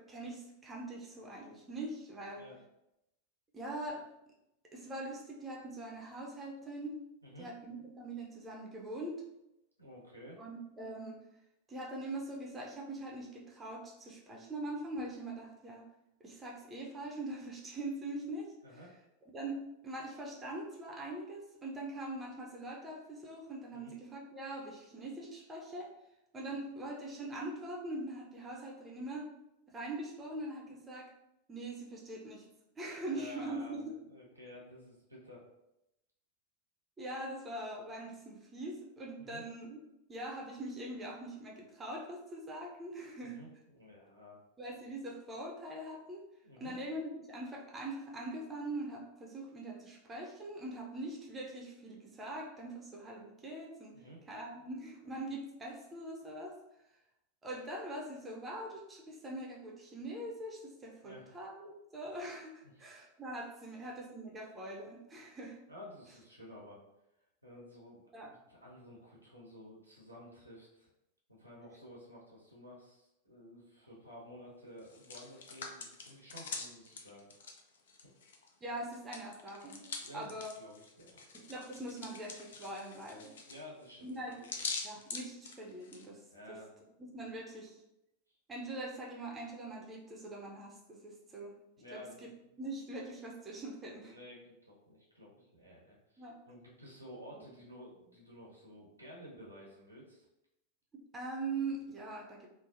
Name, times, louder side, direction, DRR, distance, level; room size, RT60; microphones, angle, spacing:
voice 1, 0.0-2.4 3.5-4.0 4.7-7.0 7.4-9.2 10.4-11.2 11.7-15.9 16.2-18.5 19.3-25.9 26.3-29.3 29.7-31.1 31.5-32.4 32.8-33.9 37.0-39.8 40.1-43.4 44.6-46.2 46.6-54.0 54.3-56.6 57.4-65.6 68.1-68.3 78.6-79.8 80.1-80.5 81.3-83.3 84.0-84.4 84.8-86.2 86.5-86.6 87.1-87.8 88.5-91.5 91.9-92.1 92.6-94.1 96.2-96.4 97.3-97.4 100.9-102.5, right 1 dB, 15° right, -2 dB, 0.5 m, -42 dB
voice 2, 9.8-10.4 18.6-18.9 23.7-23.9 33.0-35.4 39.2-39.4 43.2-44.4 46.4-46.8 53.9-54.2 61.0-61.4 62.6-62.9 65.7-66.8 67.4-70.9 71.3-77.3 80.0-81.3 83.5-84.9 86.3-86.7 88.3-88.4 91.8-92.5 94.0-100.3, left 1 dB, 90° right, -4 dB, 0.8 m, -53 dB
Hands, 74.8-78.5 78.8-86.0, left 4 dB, 60° left, 0.4 m, -44 dB
3.2 x 2.0 x 2.4 m, 0.88 s
figure-of-eight pair, 90°, 0 cm